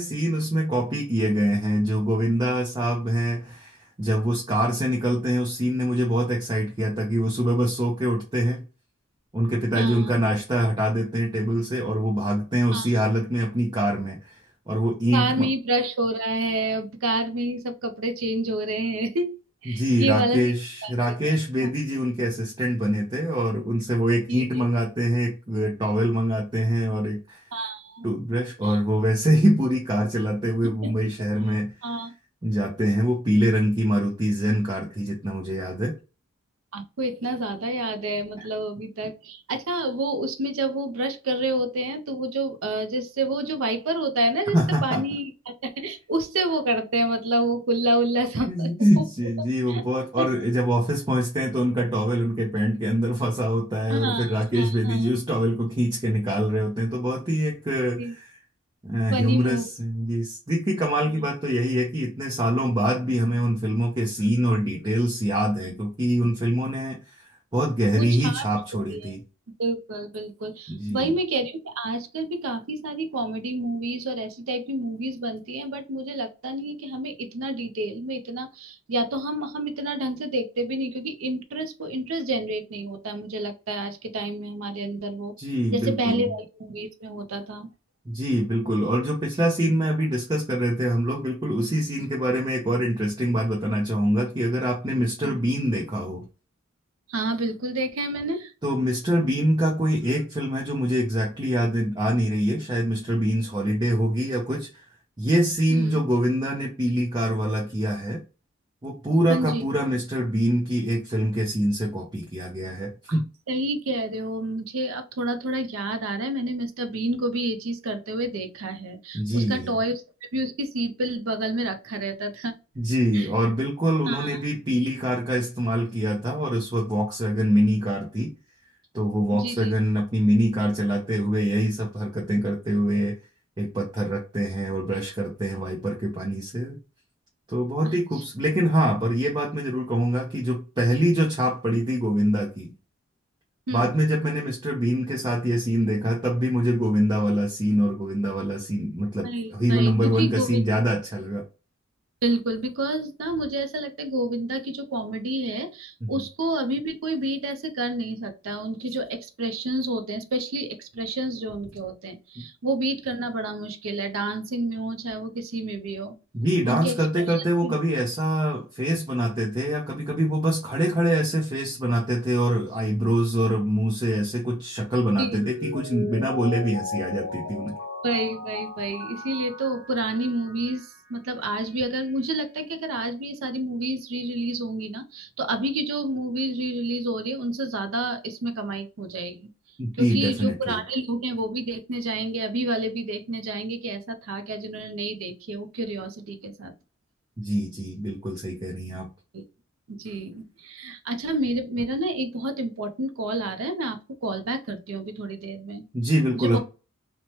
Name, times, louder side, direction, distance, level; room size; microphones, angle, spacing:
voice 1, 0.0-8.6 9.3-14.4 14.7-15.5 19.7-27.4 28.0-31.7 32.4-35.9 38.4-38.5 44.5-45.0 48.5-58.4 58.8-67.0 67.2-69.2 70.7-71.1 85.4-86.2 88.1-96.3 98.6-104.8 105.2-108.2 108.8-113.3 119.1-119.7 122.8-128.3 128.9-133.2 133.6-136.8 137.5-142.7 143.7-151.4 156.0-156.1 166.3-177.7 189.8-190.8 197.4-199.1 205.9-206.6, equal, 20° right, 0.5 m, -24 dB
voice 2, 9.7-10.1 12.7-12.9 15.1-19.4 19.6-20.5 20.8-20.9 21.6-21.7 24.3-24.7 27.5-28.1 28.6-28.8 30.8-30.9 31.8-32.1 36.7-44.6 44.8-49.1 49.7-49.8 50.2-50.3 53.9-55.0 58.0-58.1 59.1-59.7 61.0-61.2 67.9-68.5 68.7-69.1 69.6-85.3 85.7-87.7 95.2-95.3 97.1-98.5 105.7-106.0 109.3-109.6 113.5-120.0 120.3-122.6 123.1-123.3 124.1-124.4 129.3-129.7 137.8-138.0 143.7-143.9 149.2-150.6 152.2-166.1 166.6-167.8 175.2-175.5 178.0-189.5 189.9-196.7 199.3-199.4 199.9-205.8 206.3-206.6, right 1 dB, 85° right, 0.5 m, -28 dB
Mallet percussion, 175.4-180.9 181.3-181.4, left 2 dB, 55° left, 1.0 m, -34 dB
3.0 x 2.1 x 2.8 m
head